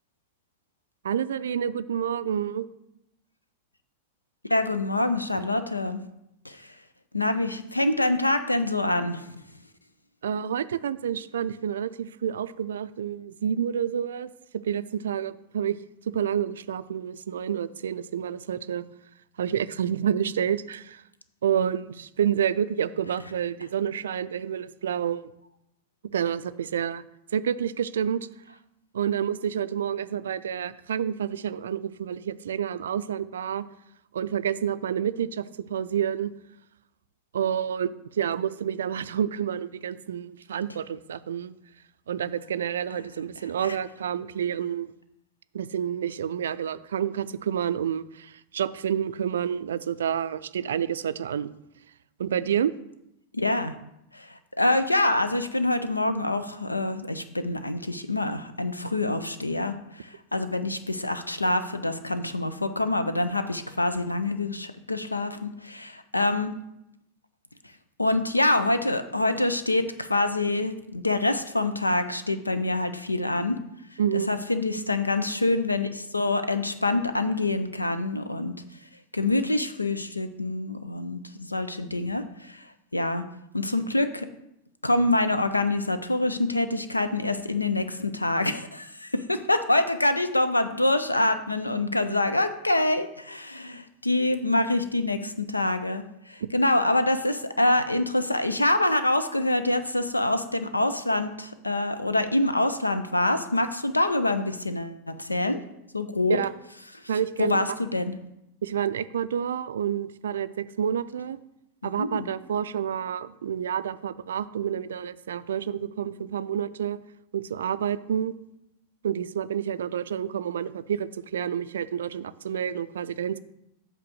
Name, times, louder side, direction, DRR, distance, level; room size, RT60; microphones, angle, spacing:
voice 1, 1.0-2.7 10.2-15.8 16.1-18.8 19.4-21.0 21.4-25.3 26.1-27.0 27.3-28.3 28.9-33.7 34.1-35.4 35.7-36.3 37.3-41.5 42.1-44.9 45.5-51.5 52.2-52.7 74.0-74.3 96.4-96.5 106.3-106.5 107.1-107.6 108.6-111.4 111.8-117.0 117.3-118.3 119.0-123.4, right 8 dB, 65° right, 14 dB, 0.3 m, -29 dB
voice 2, 4.5-6.0 6.4-6.7 7.1-9.3 43.6-43.8 53.3-53.7 54.1-66.5 68.0-73.6 74.1-78.5 79.1-82.6 82.9-83.2 83.5-84.3 84.8-105.6 105.9-106.4 107.4-108.1 112.0-112.3, left 2 dB, 85° left, 11 dB, 0.5 m, -26 dB
8.2 x 3.7 x 6.3 m, 0.83 s
figure-of-eight pair, 90°, 0 cm